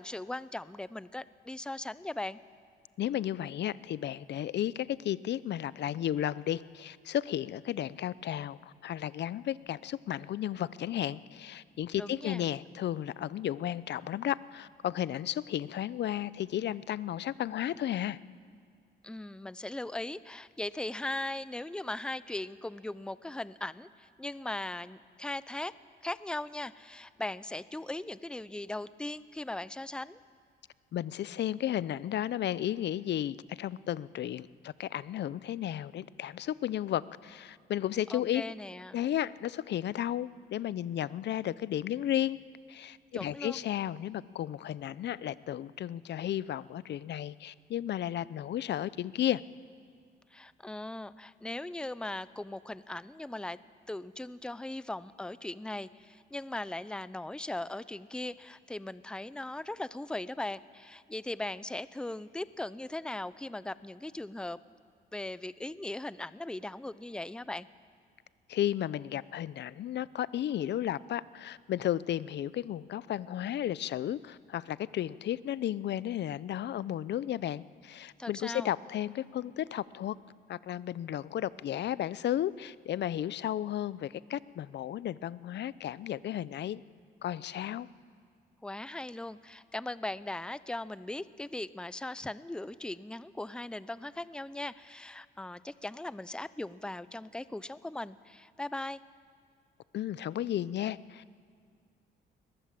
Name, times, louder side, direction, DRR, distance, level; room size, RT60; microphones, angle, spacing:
voice 1, 0.0-2.4 12.0-12.4 19.0-25.7 26.0-30.2 38.1-39.0 43.1-43.6 50.3-53.6 53.9-64.6 65.1-67.7 78.2-78.7 88.6-99.0, left 2 dB, 5° left, 16 dB, 0.6 m, -39 dB
voice 2, 3.0-18.2 30.9-38.4 38.9-42.4 42.7-49.4 68.5-80.2 80.5-86.8 87.2-87.9 99.9-101.4, left 11 dB, 60° left, 19 dB, 0.6 m, -33 dB
21.0 x 20.0 x 7.6 m, 2.2 s
cardioid pair, 90°, 20 cm